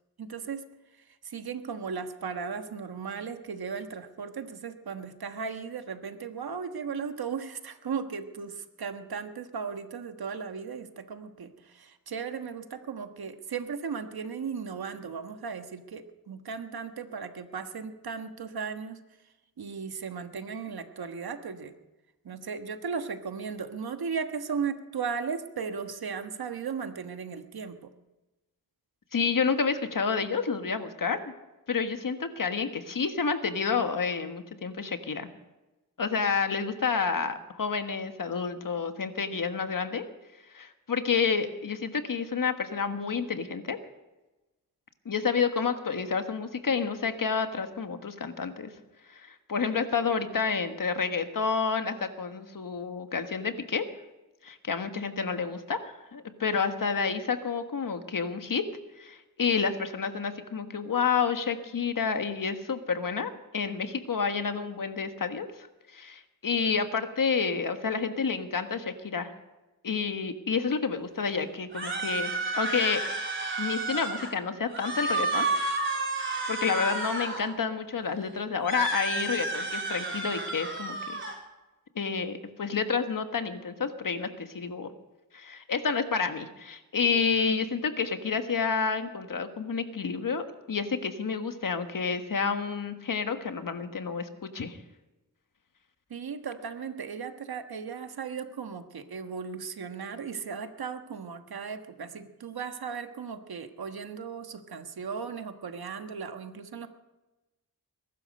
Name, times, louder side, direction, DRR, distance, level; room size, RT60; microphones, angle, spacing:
voice 1, 0.2-0.6 0.9-19.0 19.6-21.7 22.2-27.9 96.1-106.9, right 6 dB, 80° right, 7 dB, 1.4 m, -36 dB
voice 2, 29.1-31.2 31.7-35.3 36.0-40.0 40.5-43.8 45.0-48.7 49.1-53.8 54.4-58.7 59.0-65.7 65.9-69.3 69.8-73.0 73.6-75.5 76.5-81.2 81.9-84.9 85.3-94.8, left 5 dB, 60° left, 8 dB, 1.5 m, -29 dB
sound 1, 71.7-74.3 74.7-77.5 78.6-81.4, right 3 dB, 30° right, 3.7 m, -31 dB
21.5 x 12.0 x 5.4 m, 1.1 s
wide cardioid pair, 80°, 37 cm